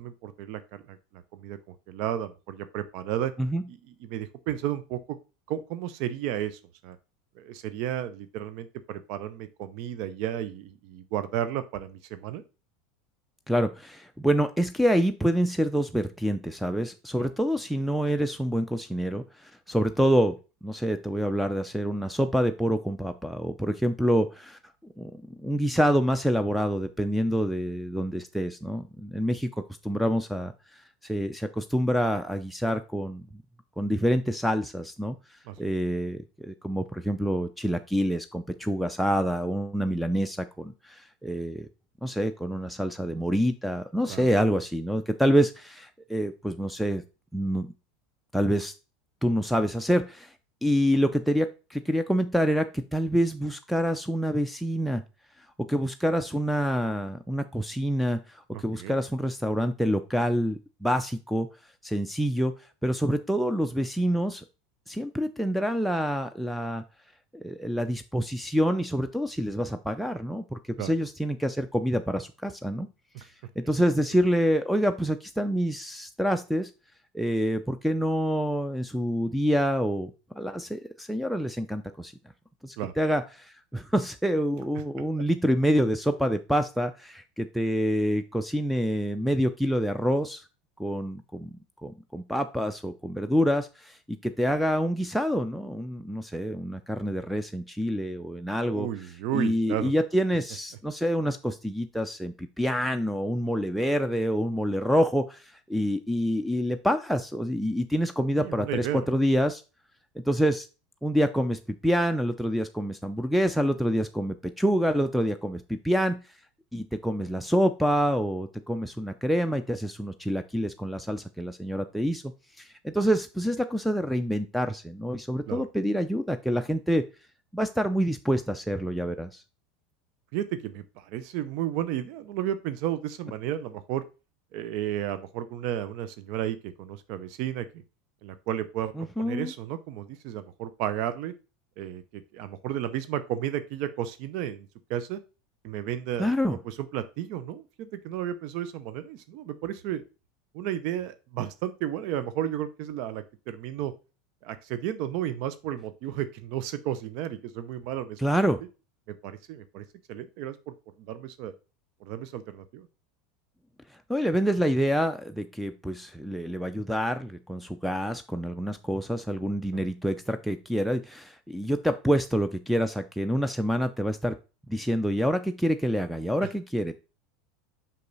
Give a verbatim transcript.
me por tener la, ca- la, la comida congelada, a lo mejor ya preparada, Ujú. y, y- y me dejó pensando un poco cómo, cómo sería eso, o sea, eh, sería literalmente prepararme comida ya y, y guardarla para mi semana. Claro. Bueno, es que ahí pueden ser dos vertientes, ¿sabes? Sobre todo si no eres un buen cocinero, sobre todo, no sé, te voy a hablar de hacer una sopa de poro con papa o, por ejemplo, u un guisado más elaborado, dependiendo de donde estés, ¿no? En México acostumbramos a se se acostumbra a guisar con con diferentes salsas, ¿no? Así es. Eh, eh, como, por ejemplo, chilaquiles con pechuga asada, o una milanesa con, eh, no sé, con una salsa de morita, no Claro, sé, algo así, ¿no? Que tal vez, eh, pues no sé, no, tal vez tú no sabes hacer. Y lo que, tería, que quería comentar era que tal vez buscaras una vecina o que buscaras una, una cocina o que ok, buscaras un restaurante local básico, sencillo, pero sobre todo los vecinos siempre tendrán la, la, eh, la disposición y sobre todo si les vas a pagar, ¿no? Porque pues claro. ellos tienen que hacer comida para su casa, ¿no? Entonces decirle, oiga, pues aquí están mis trastes, eh, ¿por qué no en su día o a las se- señoras les encanta cocinar, ¿no? Entonces que Claro, te haga, no sé, u- u- un litro y medio de sopa de pasta, que te cocine medio kilo de arroz con, con- con- con papas o con verduras y que te haga un guisado, ¿no? Un- no sé, una carne de res en chile o en algo uy, uy, y, y claro. ya tienes, no sé, unas costillitas en pipián o un mole verde o un mole rojo y, y- y le pagas o- y, y tienes comida Oye, para buena tres, idea. cuatro días. Entonces, un día comes pipián, al otro día comes hamburguesa, al otro día comes pechuga, al otro día comes pipián y te comes la sopa o te comes una crema y te haces unos chilaquiles con la salsa que la señora te hizo. Entonces, pues es la cosa de reinventarse, ¿no? Y sobre Claro. todo pedir ayuda, que la gente va a estar muy dispuesta a hacerlo, ya verás. Fíjate que me parece muy buena idea, no lo había pensado de esa manera, a lo mejor, eh, a lo mejor con una, una señora ahí que conozca vecina, que, en la cual le pueda proponer Ujú, eso, ¿no? Como dices, a lo mejor pagarle, eh, que, que a lo mejor de la misma comida que ella cocina en su casa, que me venda, bueno, claro. pues un platillo, ¿no? Fíjate que no lo había pensado de esa manera, y si no, me parece una idea bastante buena, y a lo mejor yo creo que es la, a la que termino accediendo, ¿no? Y más por el motivo de que no sé cocinar y que soy muy malo honestamente. Claro. Me parece me parece excelente, gracias por por darme esa por darme esa alternativa. No, y le vendes la idea de que, pues, le le va a ayudar le- con su gas, con algunas cosas, algún dinerito extra que quiera, y y yo te apuesto lo que quieras a que en una semana te va a estar diciendo: "¿Y ahora qué quiere que le haga? ¿Y ahora qué quiere?".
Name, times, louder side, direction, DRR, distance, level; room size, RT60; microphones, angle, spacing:
voice 1, 0.0-3.3 4.0-5.2 5.5-7.0 7.4-12.4 35.5-35.6 44.1-44.3 58.5-59.0 70.8-70.9 82.8-82.9 98.6-99.9 108.3-109.1 125.5-125.6 130.3-134.0 134.5-137.8 138.2-138.9 139.2-141.3 141.8-145.2 145.6-146.3 146.6-150.0 150.5-153.9 154.4-158.2 159.1-160.7 161.1-161.5 162.0-162.9 169.7-169.8, right 11 dB, 60° right, 13 dB, 0.7 m, -33 dB
voice 2, 13.5-20.4 20.6-33.3 33.8-35.2 35.6-41.7 42.0-47.0 47.3-47.7 48.3-48.7 49.2-50.3 50.6-55.0 55.7-61.5 61.8-62.5 62.8-64.4 64.9-66.8 67.3-72.9 73.2-76.7 77.1-80.1 80.4-82.1 82.6-90.4 90.8-91.5 91.8-98.9 99.3-109.6 110.2-110.7 111.0-116.2 116.7-122.2 122.6-127.0 127.5-129.4 139.0-139.5 146.2-146.6 158.2-158.6 164.1-174.4 174.7-176.9, equal, ahead, 10 dB, 0.5 m, -27 dB
5.6 x 5.3 x 4.0 m, 0.31 s
hypercardioid pair, 100°, 0 cm